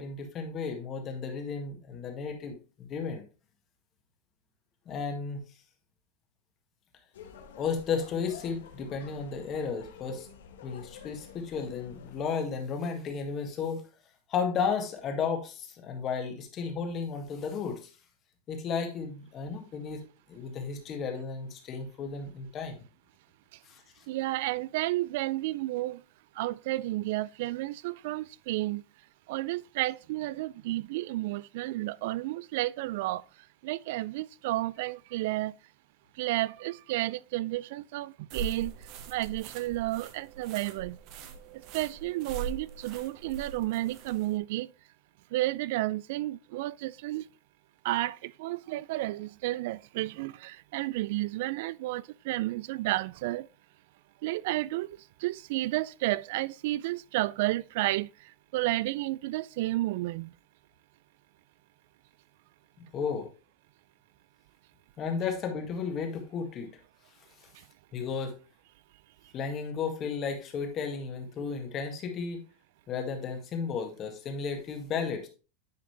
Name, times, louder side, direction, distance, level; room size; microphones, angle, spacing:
voice 1, 0.0-3.2 4.8-5.4 7.6-10.3 10.6-13.8 14.3-17.9 18.5-20.0 20.3-22.8 23.6-24.0 62.8-63.3 65.0-66.7 67.9-68.3 69.3-72.4 72.9-75.3, left 5 dB, 35° left, 1.7 m, -33 dB
sound 1, 7.1-12.2, left 7 dB, 85° left, 1.3 m, -50 dB
voice 2, 24.1-26.0 26.4-28.8 29.3-33.2 33.6-35.5 36.2-38.7 39.1-41.0 41.7-44.7 45.3-47.3 47.8-53.5 54.2-54.9 55.2-58.1 58.5-60.3, right 17 dB, 65° right, 0.3 m, -31 dB
sound 2, 38.3-44.4, right 5 dB, 45° right, 0.9 m, -42 dB
9.7 x 3.9 x 3.3 m
supercardioid pair, 135°, 0 cm